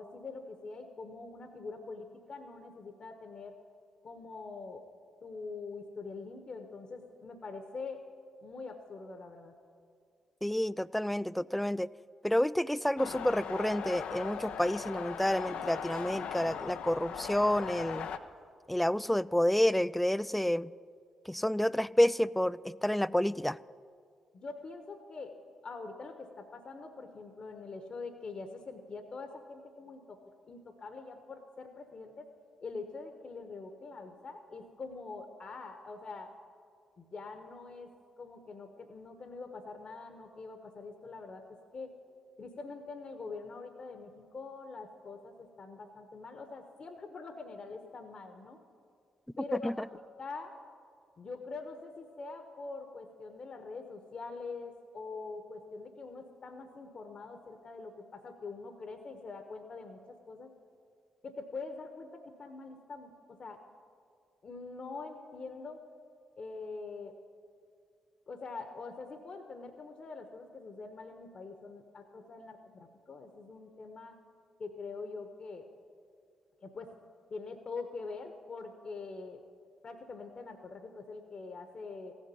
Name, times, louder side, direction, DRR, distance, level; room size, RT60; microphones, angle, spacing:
voice 1, 0.0-3.5 4.0-4.8 5.2-8.0 8.4-9.5 24.3-25.3 25.6-30.2 30.5-32.3 32.6-36.3 37.0-37.9 38.2-41.4 41.7-41.9 42.4-48.6 49.4-50.5 51.2-60.5 61.2-63.6 64.4-65.8 66.4-67.1 68.3-74.2 74.6-75.6 76.6-77.0 77.3-79.4 79.8-82.1, left 4 dB, 50° left, 6 dB, 1.2 m, -44 dB
voice 2, 10.4-11.9 12.2-18.1 18.7-20.7 21.3-23.6 49.5-49.8, left 1 dB, 5° left, 19 dB, 0.3 m, -29 dB
sound 1, 13.0-18.2, left 7 dB, 65° left, 0.7 m, -39 dB
15.5 x 7.3 x 9.9 m, 2.3 s
hypercardioid pair, 40°, 2 cm